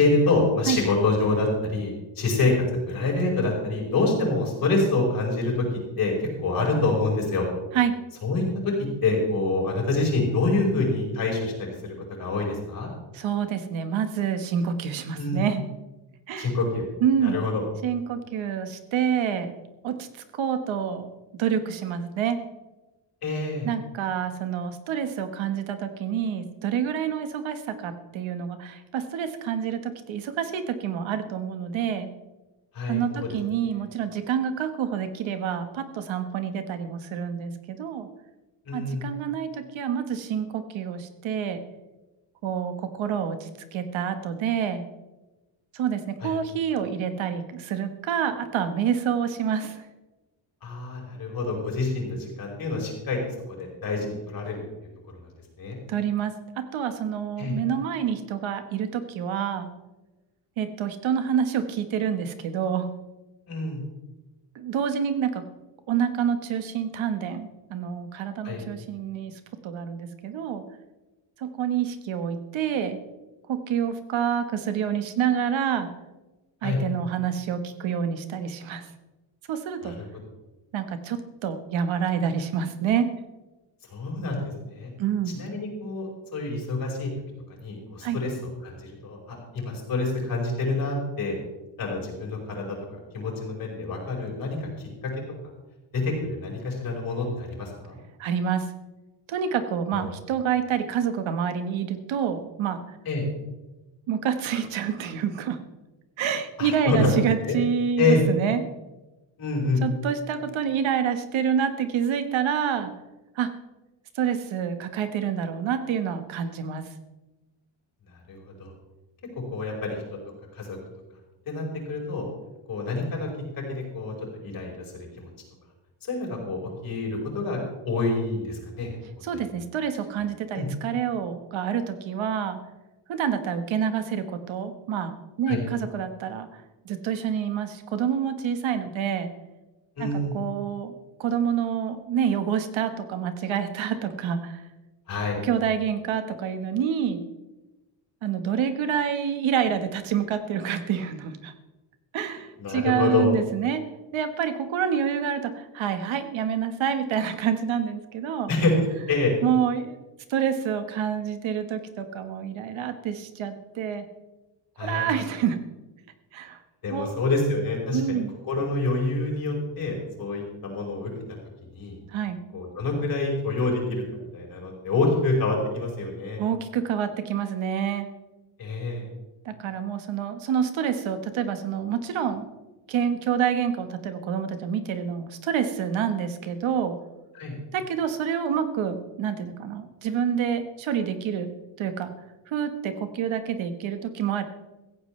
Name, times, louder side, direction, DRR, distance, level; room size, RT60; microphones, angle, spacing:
voice 1, 0.0-5.7 6.0-7.4 8.2-12.9 15.2-15.4 16.4-16.8 17.2-17.6 23.2-23.7 32.7-33.4 38.7-39.1 46.2-46.3 50.6-53.2 53.5-54.6 55.1-55.3 55.6-55.8 57.4-57.5 63.5-63.8 68.4-68.6 76.6-76.8 79.8-80.1 83.9-84.9 85.3-87.1 87.5-88.4 88.6-91.3 91.8-95.1 95.9-98.0 99.9-100.1 103.1-103.2 106.6-107.1 107.4-107.6 108.0-108.2 109.4-109.8 118.1-118.7 119.5-120.0 120.5-120.8 121.5-122.2 122.7-123.3 123.6-124.1 124.4-125.3 126.0-127.6 127.8-128.9 129.3-129.4 130.6-130.7 135.5-135.6 140.0-140.4 145.1-145.4 152.6-153.3 158.5-158.7 159.1-159.3 164.8-165.1 166.8-168.2 168.5-171.1 171.7-172.0 172.5-176.4 178.6-179.1 187.3-187.5, left 3 dB, 45° left, -1 dB, 5.3 m, -27 dB
voice 2, 13.1-15.6 16.3-16.5 17.0-17.4 17.8-19.6 19.8-20.1 20.3-21.1 21.4-22.4 23.6-32.1 32.9-38.1 38.7-41.6 42.4-44.8 45.7-49.8 55.9-59.7 60.6-62.9 64.5-65.4 65.9-69.3 69.6-70.6 71.4-73.0 73.5-75.9 76.6-78.8 79.5-80.0 80.7-83.1 85.0-85.3 88.0-88.2 98.2-98.7 99.3-102.8 104.1-105.6 106.2-108.6 109.8-112.9 113.4-113.5 114.1-116.8 129.2-132.6 133.1-136.5 136.8-139.3 140.0-140.9 141.2-144.6 145.4-147.2 148.2-151.5 152.1-153.8 154.1-158.5 159.4-164.0 164.8-165.6 166.3-166.6 166.9-167.2 167.9-168.3 172.1-172.4 176.4-178.1 179.4-182.5 182.9-187.0 187.7-191.5 191.8-192.1 192.5-194.4, right 8 dB, 80° right, 8 dB, 1.6 m, -27 dB
17.0 x 15.0 x 3.3 m, 1.1 s
cardioid pair, 170°, 46 cm